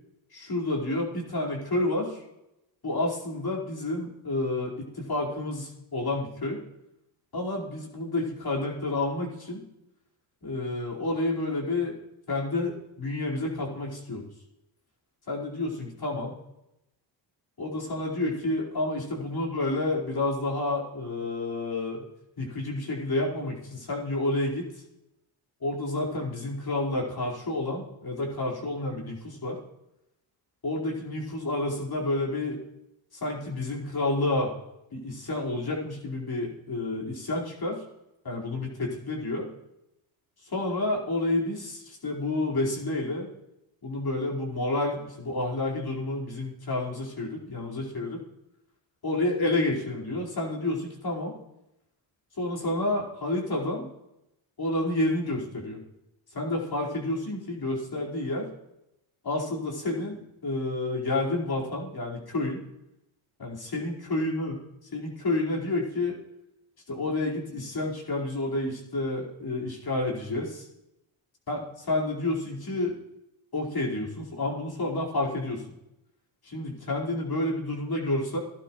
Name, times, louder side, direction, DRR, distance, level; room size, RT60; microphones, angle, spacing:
voice 1, 0.3-2.2 2.8-6.6 7.3-9.6 10.4-11.9 12.3-14.2 15.3-16.4 17.6-22.0 22.4-24.7 25.6-29.6 30.6-32.6 33.2-34.5 34.9-37.8 38.2-39.5 40.4-43.3 43.8-48.2 49.0-51.3 52.4-53.9 54.6-55.8 56.3-58.5 59.2-62.6 63.4-64.5 64.9-66.2 66.9-70.7 71.5-71.6 71.9-73.0 73.5-75.6 76.4-78.4, left 2 dB, 45° left, -3 dB, 4.8 m, -29 dB
16.0 x 11.5 x 3.2 m, 0.86 s
cardioid pair, 65°, 49 cm